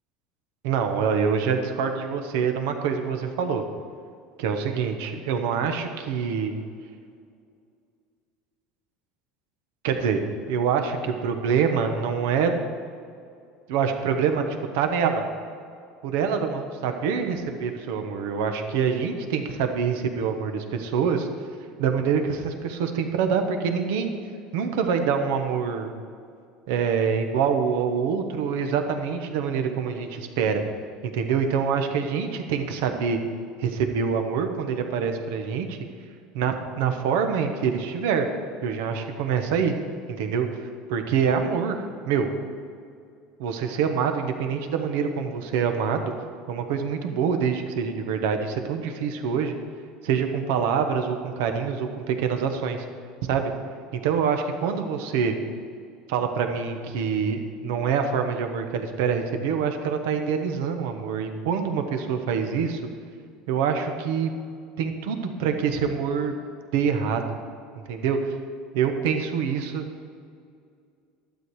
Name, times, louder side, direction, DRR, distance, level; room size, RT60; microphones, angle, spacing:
voice 1, 0.6-3.6 4.4-6.5 9.8-12.6 13.7-14.4 14.7-15.2 16.0-21.3 21.8-24.1 24.5-25.9 26.7-30.6 31.0-33.2 33.6-35.8 36.3-38.3 38.6-39.7 40.1-42.3 43.4-46.1 46.5-49.6 50.0-52.8 53.3-53.5 53.9-55.4 56.1-62.8 63.5-64.3 64.8-66.4 66.7-67.3 67.9-68.4 68.7-69.9, right 6 dB, 75° right, 6 dB, 1.0 m, -25 dB
12.0 x 8.4 x 4.8 m, 2.3 s
hypercardioid pair, 90°, 0 cm